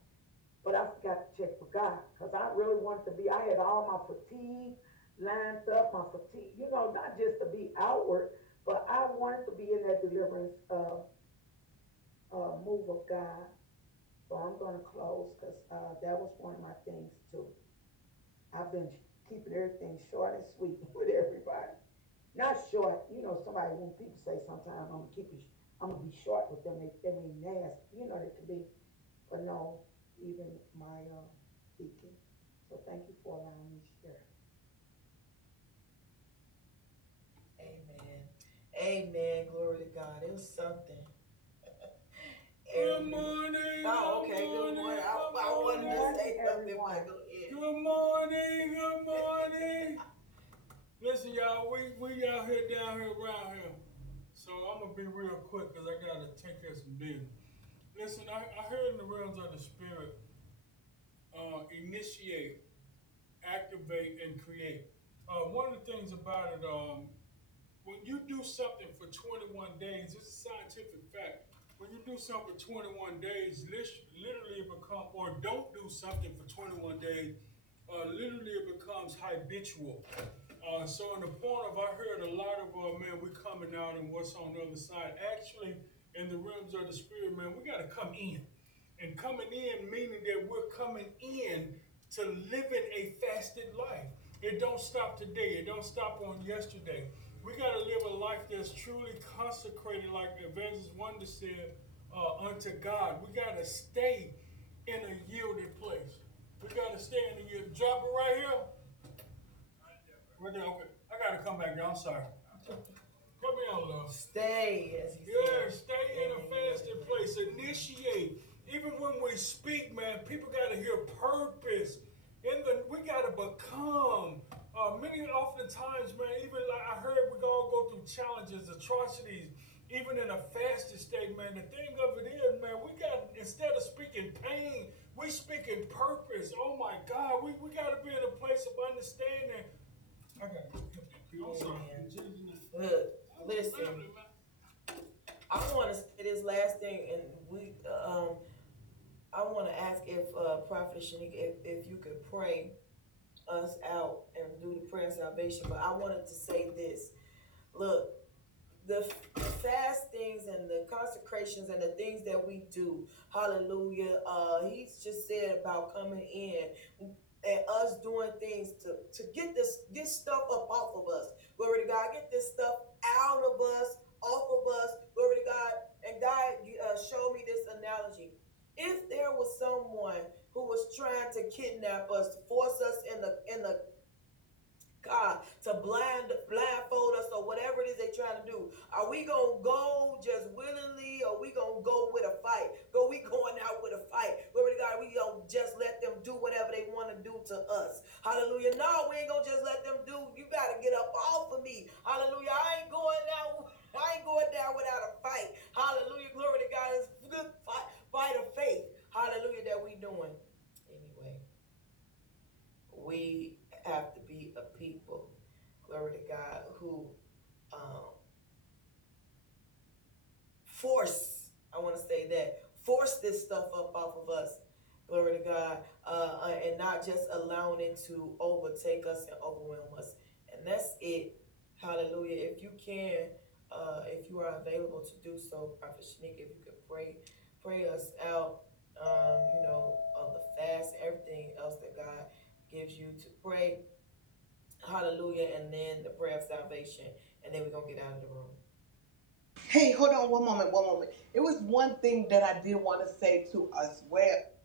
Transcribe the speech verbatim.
But I forgot to check with God because I really wanted to be, I had all my fatigue lined up, my fatigue, you know, not just to be outward, but I wanted to be in that deliverance uh, uh, move of God. So I'm going to close because uh, that was one of my things too. I've been keeping everything short and sweet with everybody. Not short, you know, somebody, when people say sometimes I'm going to keep it, I'm going to be short with them, they, they mean nasty, you know, they could be, but no, even my uh, speaking. So thank you for allowing me to share. Amen. Amen. Glory to God. It was something. Good morning. Oh, okay. Good morning. I, I wanted to say something. Go ahead. Good morning. Good morning. Listen, y'all, we, we out here down here around here. So I'm going to be real quick because I got to take care of some business. Listen, I, I heard in the realms of the Spirit, uh, initiate, activate, and create. Uh, one of the things about it, um, when you do something for twenty-one days, it's a scientific fact. When you do something for twenty-one days, literally it becomes, or don't do something for twenty-one days, uh, literally it becomes habitual. Uh, so in the point of, I heard a lot of, uh, man, we coming out and what's on the other side. Actually, in the realms of the Spirit, man, we got to come in. And coming in, meaning that we're coming in to living a fasted life. It don't stop today. It don't stop on yesterday. We got to live a life that's truly consecrated, like Evangelist Wonder said, uh, unto God. We got to stay in a yielded place. We got to stay in a yielded. Drop it right here. Right there. Okay. I got to come back down. I'm sorry. Come here, love. Stay. As yeah, said. Stay in a fasted place. Initiate. Even when we speak, man, people got to hear purpose. In the, we got to become. Uh, many oftentimes, man, even like I heard we all go through challenges, atrocities, even in a fasted state, man. The thing of it is, man, we got, instead of speaking pain, we speaking purpose. Oh my God, we, we got to be in a place of understanding. I got to Look, listen, I want to say this last thing, and we, um, I want to ask if uh, Prophet Shanika, if, if you could pray us out and do the prayer of salvation. But I wanted to say this. Look, the, the fastings and the consecrations and the things that we do, hallelujah, uh, he's just said about coming in and us doing things to, to get this, get stuff up off of us. Glory to God. Get this stuff out of us, off of us. Glory to God. And God uh, showed me this analogy. If there was someone who was trying to kidnap us, to force us in the in the car, to blind blindfold us, or whatever it is they're trying to do, are we gonna go just willingly, or we gonna go with a fight? Go, we going out with a fight? Glory to God, we don't just let them do whatever they want to do to us. Hallelujah. No, we ain't gonna just let them do. You gotta get up off of me. Hallelujah. I ain't going down. I ain't going down without a fight. Hallelujah. Glory to God. It's a good fight, fight of faith. Hallelujah, that we doing. Anyway, we have to be a people, glory to God, who um, force, I want to say that, force this stuff up off of us, glory to God, uh, and not just allowing it to overtake us and overwhelm us. And that's it. Hallelujah. If you can, uh, if you are available to do so, Prophet Shanika, if you could pray, pray us out. Um, you know, of the fast, everything else that God gives you to pray. Hallelujah. And then the prayer of salvation. And then we're going to get out of the room. Hey, hold on one moment, one moment. It was one thing that I did want to say to us where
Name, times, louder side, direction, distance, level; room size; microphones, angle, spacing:
voice 1, 0.6-4.7 5.2-6.1 6.3-8.3 8.7-11.0 12.3-13.5 14.3-17.5 18.5-18.9 19.3-21.7 22.3-25.4 25.8-28.7 29.3-29.8 30.2-31.3 31.8-32.1 32.9-34.1 45.6-47.1, equal, 15° left, 3.6 m, -36 dB
voice 2, 37.6-38.3 38.7-41.1 41.8-41.9 42.1-50.0 51.0-57.3 57.9-60.1 61.3-62.5 63.4-64.8 65.3-67.1 67.9-71.3 71.8-77.3 77.9-80.3 80.6-85.8 86.1-88.4 89.0-91.7 92.1-101.7 102.0-104.3 104.9-106.3 106.6-109.3 109.8-112.8 113.4-122.0 122.4-139.8 140.3-143.0 143.3-144.3 144.9-145.0 145.5-148.6 149.3-152.7 153.5-157.0 157.7-158.0 158.8-167.1 167.4-171.3 171.6-172.7 173.0-173.9 174.2-175.7 176.0-178.3 178.8-180.2 180.5-183.7 185.0-192.7 192.9-208.8 209.1-210.4 210.9-211.4 212.9-215.2 215.9-217.1 217.7-218.1 220.7-221.4 221.7-222.5 222.8-224.5 225.1-230.0 230.5-231.2 231.8-233.3 233.7-236.5 236.9-237.1 237.6-238.5 239.0-242.2 242.7-243.8 244.8-247.1 247.4-248.5, right 1 dB, 15° right, 5.7 m, -36 dB
Mallet percussion, 239.1-241.5, left 5 dB, 40° left, 1.6 m, -33 dB
voice 3, 249.6-251.1 251.3-254.4, right 7 dB, 75° right, 2.1 m, -28 dB
12.5 x 8.8 x 2.5 m
wide cardioid pair, 110°, 47 cm